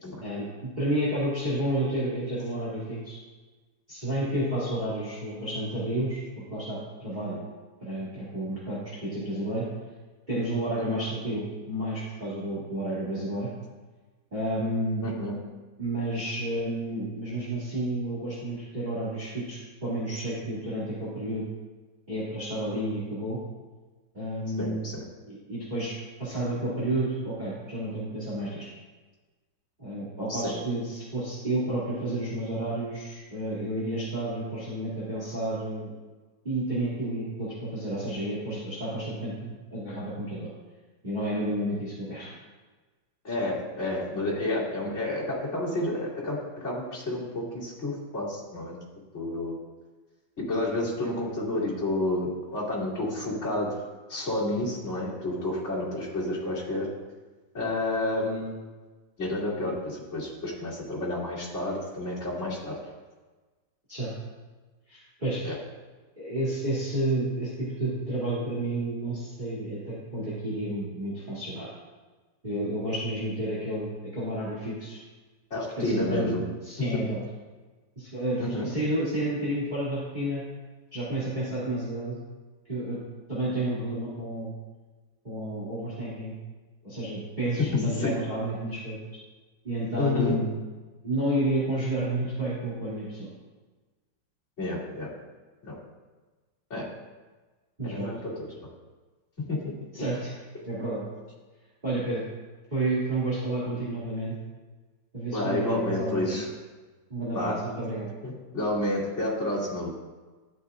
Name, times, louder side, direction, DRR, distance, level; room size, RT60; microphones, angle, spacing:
voice 1, 0.2-3.2 3.9-7.4 7.8-9.7 10.3-13.5 14.3-15.1 15.8-21.5 22.1-23.4 24.1-24.9 25.3-25.9 26.2-28.7 29.8-35.9 36.4-39.3 39.7-40.5 41.0-42.3 63.9-64.1 64.9-65.5 66.2-71.7 72.4-75.0 75.8-77.2 78.0-80.4 80.9-82.2 82.6-83.0 83.3-84.5 85.2-86.4 86.8-89.1 89.6-90.6 91.0-93.3 97.8-98.1 99.9-100.3 100.7-101.0 101.8-102.2 102.7-104.4 105.1-106.4 107.1-108.1, right 1 dB, 20° right, -9 dB, 2.6 m, -31 dB
voice 2, 15.0-15.3 24.6-25.0 30.3-30.5 43.2-48.8 49.1-49.6 50.5-53.7 54.1-56.9 57.5-58.6 59.2-62.7 65.4-65.5 75.5-76.4 76.9-77.0 78.4-78.7 88.0-88.1 90.0-90.3 94.6-95.1 95.6-95.7 96.7-96.9 97.9-98.7 99.5-99.6 105.3-106.5 107.3-107.5 108.2-109.9, left 2 dB, 35° left, -7 dB, 3.0 m, -30 dB
13.0 x 9.0 x 2.5 m, 1.3 s
omnidirectional pair, 2.2 m